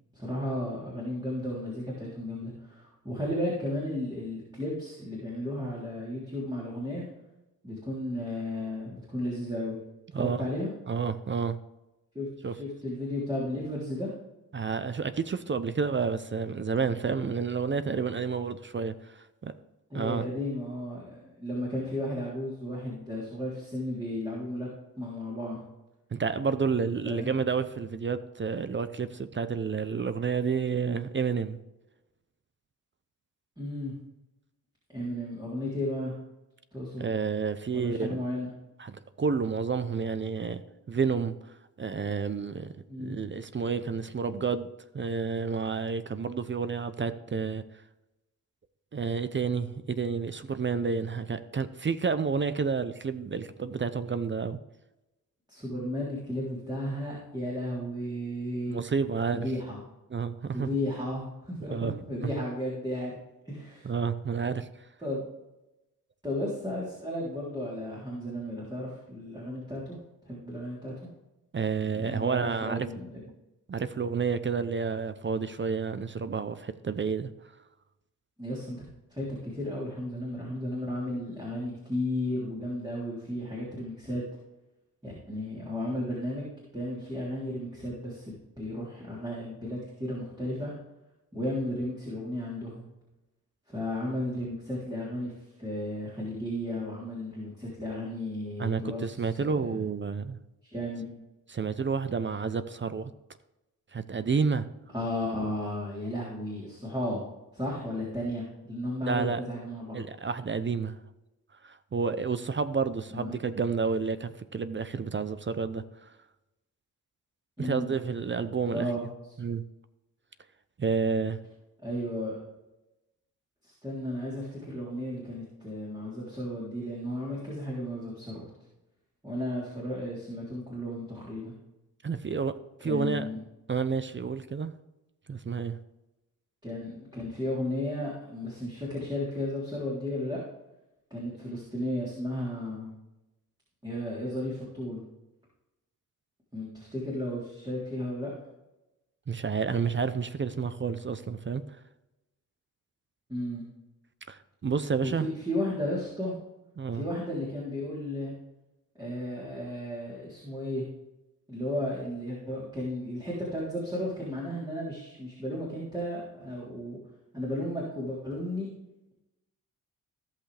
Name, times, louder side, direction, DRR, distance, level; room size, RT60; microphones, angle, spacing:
voice 1, 0.1-7.0 7.6-9.8 10.1-10.7 12.1-12.3 12.6-14.1 19.9-24.7 25.0-25.6 27.0-27.3 33.6-33.9 34.9-36.1 36.7-37.1 37.7-38.5 42.9-43.2 55.5-58.8 59.3-59.8 60.5-63.2 63.5-63.9 65.0-65.2 66.2-70.0 70.2-71.1 72.0-73.2 78.4-78.8 79.1-84.2 85.0-90.7 91.3-92.8 93.7-99.8 100.6-101.1 104.9-107.2 107.5-110.0 113.1-113.3 117.6-117.9 118.7-119.1 121.8-122.4 123.6-128.5 129.2-131.5 132.8-133.4 136.6-140.4 141.1-142.9 143.8-145.0 146.5-148.3 153.3-153.6 155.0-156.3 156.9-158.3 159.0-160.8 161.5-167.0 167.3-168.7, left 1 dB, 10° right, -6 dB, 3.5 m, -34 dB
voice 2, 10.1-10.4 10.9-11.6 12.4-12.5 14.5-19.6 19.9-20.2 26.1-31.6 37.0-38.2 38.8-40.6 40.9-44.7 44.9-47.6 48.9-54.6 58.7-59.5 60.1-60.7 61.7-61.9 63.8-64.7 71.5-72.9 73.7-77.3 98.6-100.4 101.5-103.1 103.9-104.7 109.0-109.4 109.9-111.0 111.6-116.1 117.6-119.1 119.4-119.6 120.8-121.4 132.0-133.3 133.7-134.7 135.3-135.8 149.3-151.8 154.3-155.3 156.8-157.0, right 5 dB, 35° right, 12 dB, 0.6 m, -30 dB
16.5 x 5.8 x 3.4 m, 0.98 s
cardioid pair, 75°, 36 cm